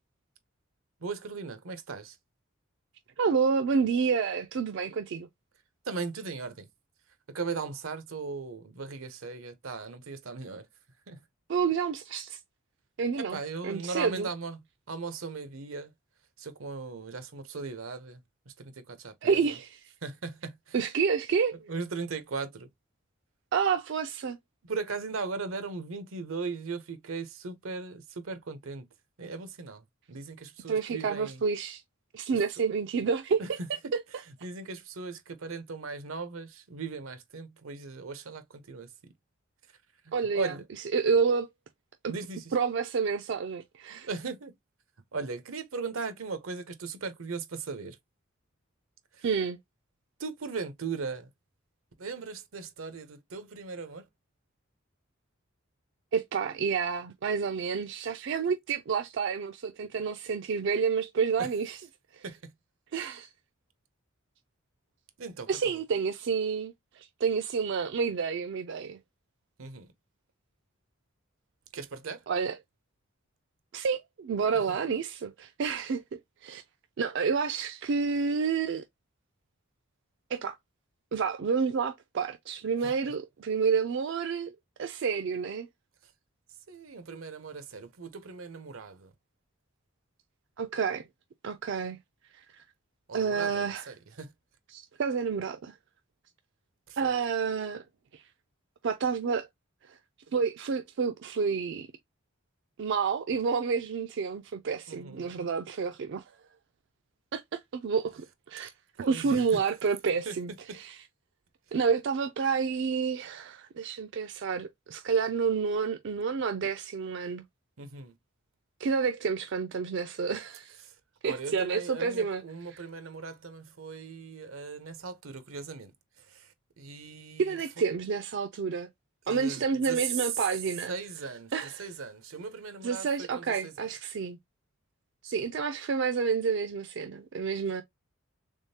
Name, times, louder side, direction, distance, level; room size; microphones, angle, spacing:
voice 1, 1.0-2.2 5.8-6.7 7.3-10.7 11.1-11.2 13.1-15.9 16.4-19.6 20.0-20.8 21.6-22.7 24.6-28.9 29.2-31.4 32.3-32.4 33.4-38.9 39.7-39.8 40.0-40.6 42.1-42.5 43.9-44.5 45.1-48.0 49.1-49.3 50.2-51.3 52.0-54.1 61.4-61.5 62.2-62.5 65.2-65.8 69.6-69.9 71.7-72.3 74.4-74.8 82.8-83.1 86.0-86.1 86.7-89.1 93.1-94.3 96.9-97.1 104.9-105.4 109.0-109.7 110.2-110.3 110.7-110.8 117.8-118.2 120.8-121.0 121.2-127.8 129.3-130.3 130.9-133.9, right 4 dB, 85° right, 0.8 m, -38 dB
voice 2, 3.2-5.3 11.5-12.4 13.0-13.4 13.6-14.3 19.2-19.7 20.7-21.6 23.5-24.4 30.7-31.8 32.1-33.4 33.9-34.0 40.1-40.5 40.9-41.5 42.0-42.1 42.5-44.1 49.2-49.6 56.1-61.8 62.1-62.2 62.9-63.3 65.5-69.0 72.3-72.6 73.7-76.6 77.0-78.8 80.3-80.6 81.1-84.5 84.8-85.7 90.6-91.1 91.4-92.0 92.3-92.6 93.1-93.9 94.7-95.8 97.0-97.8 98.1-98.2 98.8-99.5 99.9-100.0 100.3-101.9 102.8-106.2 107.3-108.7 109.0-110.5 110.8-110.9 111.7-117.4 118.8-120.8 121.2-122.4 127.4-128.9 129.3-130.9 131.5-131.8 132.8-134.4 135.2-137.8, right 5 dB, 60° right, 0.4 m, -29 dB
3.6 x 3.5 x 2.7 m
head